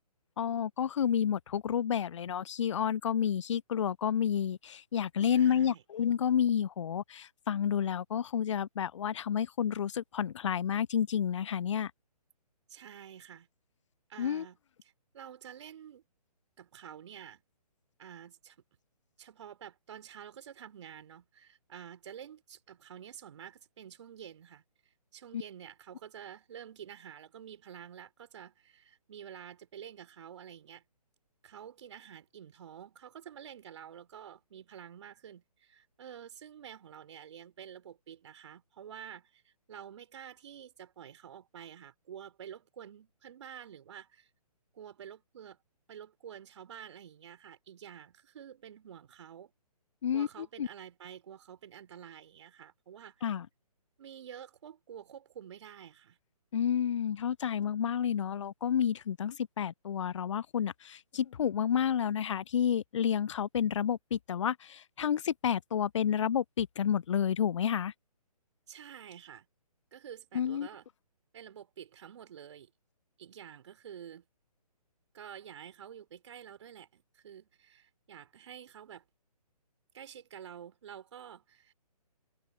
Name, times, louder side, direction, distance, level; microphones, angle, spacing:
voice 1, 0.4-11.9 14.2-14.4 50.0-50.7 53.2-53.5 56.5-67.9 70.3-70.7, left 8 dB, 50° left, 0.4 m, -30 dB
voice 2, 5.2-5.8 12.7-13.5 14.1-16.0 16.6-17.4 18.0-18.6 19.2-24.6 25.1-30.8 31.4-44.3 44.7-45.6 45.9-49.5 50.1-53.3 54.0-56.2 68.7-69.5 69.9-70.9 71.3-72.7 73.2-74.2 75.1-79.0 79.9-81.7, right 9 dB, 45° right, 3.5 m, -49 dB
figure-of-eight pair, 140°, 20 cm